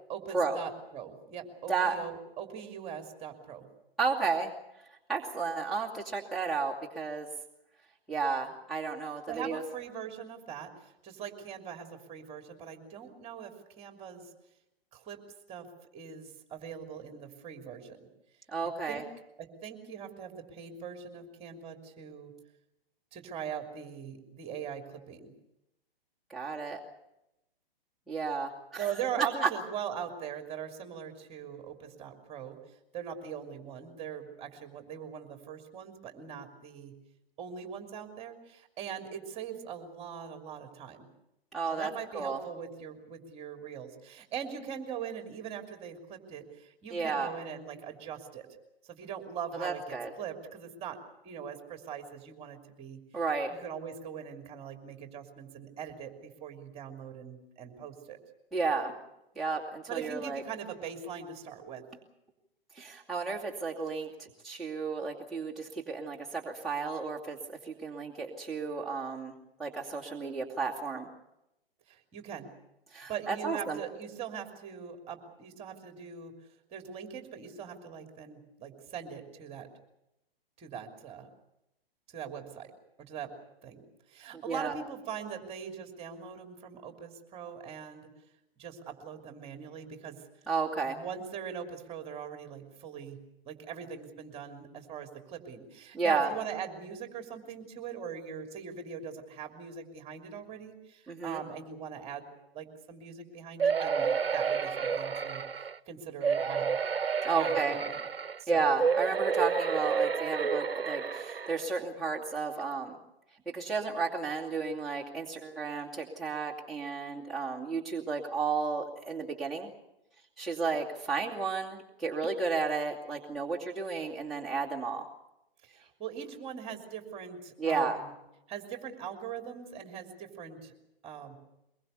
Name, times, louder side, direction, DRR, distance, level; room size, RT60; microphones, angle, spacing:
voice 1, 0.1-3.7 9.3-14.3 14.9-15.2 15.5-15.7 15.9-18.0 18.9-19.0 19.4-22.3 23.1-25.3 28.8-32.6 32.9-36.9 37.4-41.1 41.7-48.5 48.8-49.8 50.2-51.0 51.2-53.0 53.5-58.2 59.9-61.8 71.9-72.5 73.1-76.3 76.7-79.7 80.6-81.3 82.1-82.7 83.0-83.3 83.6-88.1 88.6-90.2 90.8-93.2 93.4-102.3 102.5-105.4 105.9-106.8 107.3-108.0 108.4-108.7 125.6-128.1 128.5-130.7 131.0-131.4, right 8 dB, 20° right, 4 dB, 3.1 m, -41 dB
voice 2, 4.0-4.5 5.1-7.3 8.1-9.6 18.5-19.0 26.3-26.8 28.1-28.9 29.2-29.5 41.5-42.4 46.9-47.3 49.6-50.1 53.1-53.5 58.5-58.9 59.4-60.4 62.7-69.3 69.6-71.1 72.9-73.8 84.3-84.7 90.5-91.0 95.9-96.3 101.1-101.4 107.2-107.8 108.5-113.0 113.5-119.7 120.4-125.1 127.6-128.0, right 4 dB, ahead, -7 dB, 2.5 m, -32 dB
sound 1, 103.6-105.8 106.2-108.4 108.8-111.6 112.2-112.3 112.6-112.7, right 6 dB, 75° right, 0.9 m, -30 dB
23.5 x 22.0 x 6.9 m, 0.88 s
figure-of-eight pair, 120°, 30 cm